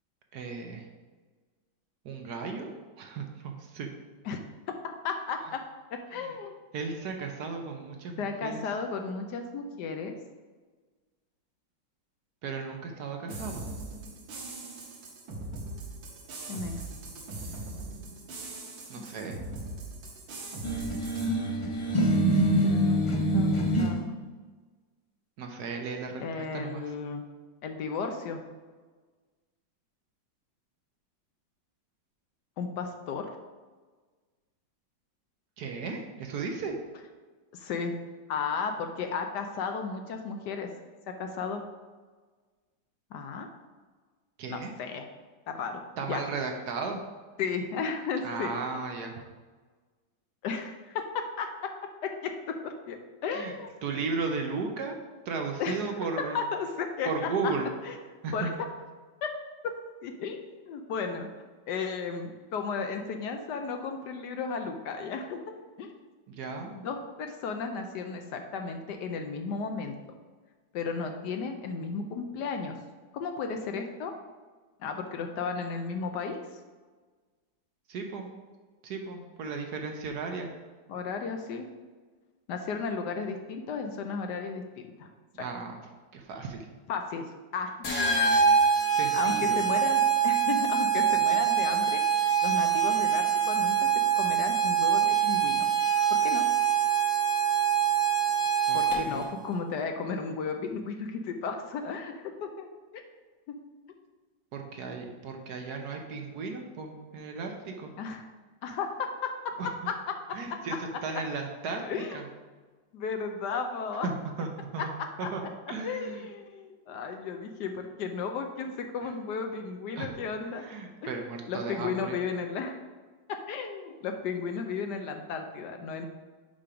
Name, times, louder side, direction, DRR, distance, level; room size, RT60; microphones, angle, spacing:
voice 1, 0.3-0.9 2.0-2.7 3.0-3.9 6.1-6.3 6.7-8.6 12.4-13.6 18.9-19.4 25.4-26.8 35.6-36.8 44.4-44.7 46.0-47.0 48.2-49.1 53.3-53.5 53.8-55.0 55.3-56.4 57.1-57.7 58.2-58.5 66.3-66.7 77.9-78.3 78.8-80.5 85.4-85.8 86.1-86.7 88.9-89.6 98.7-99.3 104.5-107.9 109.6-109.7 110.3-111.8 112.1-112.2 114.0-114.9 115.2-115.4 115.7-116.3 119.0-119.1 120.0-120.1 120.6-122.1, right 4 dB, 65° right, 3 dB, 1.2 m, -35 dB
voice 2, 4.8-5.6 5.9-6.5 8.2-10.1 16.5-16.8 19.0-19.1 22.6-24.1 26.2-27.2 27.6-28.4 32.6-33.3 37.5-37.9 38.3-40.7 41.1-41.6 43.1-43.5 44.5-45.0 45.5-45.8 46.1-46.2 47.4-48.5 50.4-51.7 52.0-52.3 52.6-53.0 53.2-53.7 55.6-55.9 56.3-57.1 57.8-58.0 58.3-58.5 59.2-59.3 60.0-61.3 61.7-65.4 65.8-65.9 66.7-69.9 70.7-72.8 73.1-74.1 74.8-76.4 80.9-81.7 82.5-84.6 85.0-85.1 86.9-87.3 87.5-88.1 89.1-95.7 96.1-96.4 98.7-102.7 102.9-103.0 107.9-108.3 108.6-110.4 111.8-112.2 112.9-114.1 115.2-115.3 115.8-120.6 121.0-121.2 121.5-122.8 123.3-126.1, left 5 dB, 70° left, 5 dB, 1.1 m, -34 dB
sound 1, 13.3-21.3, right 2 dB, 85° right, 1.9 m, -40 dB
discordant clip, 20.6-23.9, equal, 25° left, 0.7 m, -25 dB
sound 2, 87.8-99.2, right 7 dB, 90° left, 2.2 m, -24 dB
5.7 x 5.1 x 4.9 m, 1.4 s
omnidirectional pair, 2.1 m